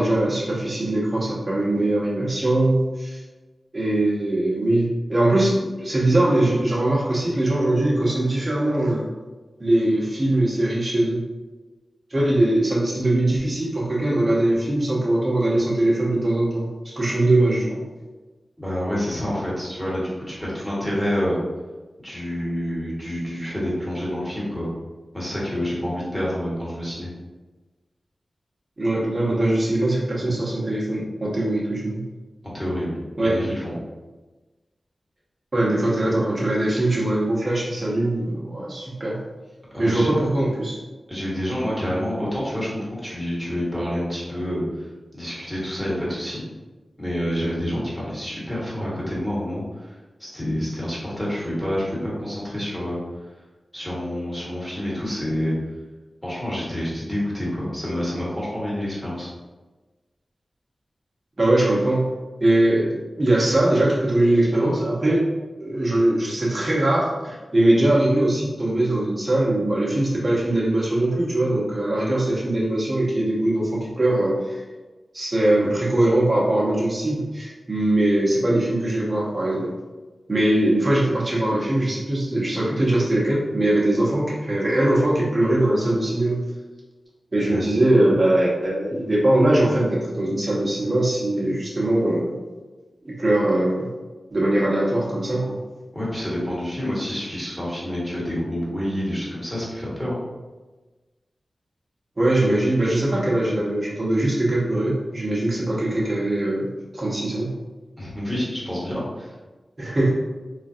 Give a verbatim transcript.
Déjà, la superficie de l'écran, ça permet une meilleure immersion. Et oui. Et en plus, c'est bizarre, mais je, je remarque aussi que les gens aujourd'hui ils consomment différemment euh, les films, les séries chez eux. Tu vois, il est- ça- c'est devenu difficile pour quelqu'un de regarder un film sans pour autant regarder son téléphone de temps en temps. Ce que je trouve dommage. Bah ouais, c'est ça en fait. Tu vois, là, du coup, tu perds tout l'intérêt euh, du, du, du fait d'être plongé dans le film, quoi. Moi, c'est ça que j'ai pas envie de perdre euh, quand je vais au ciné. Ouais, l'avantage du cinéma, c'est que personne sort son téléphone, en théorie toujours. En théorie, oui. Il y en a Ouais. qui le font. Ouais, des fois, t'es là, t'es en train de regarder des films, tu vois un gros flash qui s'allume. Ouais, super. Mais Euh, je vois pas j'ai, pourquoi en plus. j'ai eu des gens, moi, carrément, autant, tu vois, je comprends que tu, tu veuilles parler un petit peu, euh, discuter, tout ça, y a pas de souci. Mais euh, j'avais des gens qui parlaient super fort à côté de moi à un moment. C'était, c'était insupportable. Je pouvais pas, je pouvais pas me concentrer sur, euh, sur mon, sur mon film et tout. C'est, franchement, j'étais, j'étais dégoûté, quoi. Ça m'a, ça m'a franchement ruiné l'expérience. Bah ouais, je comprends. Et il y a ça déjà qui peut te ruiner l'expérience. Après, je, je- c'est très rare. Et il m'est déjà arrivé aussi de tomber dans une salle où bah, le film, c'était pas un film d'animation non plus, tu vois. Donc, euh, à la rigueur, c'est un film d'animation et qu'il y ait des bruits d'enfants qui pleurent, euh, c'est à peu près cohérent par rapport à l'audience cible. Mais c'est pas des films que je vais voir, par exemple. Mais une fois, j'étais parti voir un film, je sais plus, c'était- je saurais plus te dire c'était lequel, mais il y avait des enfants, qui, enfin, il y avait un enfant qui pleurait dans la salle de cinéma. Et je me disais, euh, bah, il n'est pas en âge, en fait, d'être dans une salle de cinéma si, justement, euh, il pleure euh, de manière aléatoire comme ça, quoi. Ouais, puis ça dépend du film aussi. Il suffit que ce soit un film avec euh, des gros bruits, des choses comme ça, ça peut faire peur, hein. Ouais, j'imagine. Bah, je sais pas quel âge il avait. J'entendais juste quelqu'un pleurer. J'imagine que c'est pas quelqu'un qui avait euh, trente-six ans. Oui, je pense bien.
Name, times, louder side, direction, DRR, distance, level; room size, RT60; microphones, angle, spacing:
voice 1, 0.0-3.2 3.7-9.1 9.6-11.2 12.1-17.8 28.8-32.0 33.2-33.4 35.5-39.2 39.8-40.8 61.4-62.1 62.4-65.3 65.6-74.6 75.1-79.7 80.3-86.4 87.3-92.4 93.0-93.9 94.3-95.6 102.2-106.7 106.9-107.5 109.8-110.2, right 1 dB, 40° right, -5 dB, 1.1 m, -21 dB
voice 2, 18.6-21.4 22.0-24.7 25.1-27.1 32.5-33.8 39.7-40.2 41.1-44.6 45.1-46.4 47.0-49.9 50.2-53.0 53.7-55.6 56.2-59.3 87.4-87.6 95.9-100.2 108.0-109.3, equal, 5° left, -7 dB, 1.4 m, -28 dB
3.6 x 2.5 x 2.7 m, 1.3 s
wide cardioid pair, 60°, 0 cm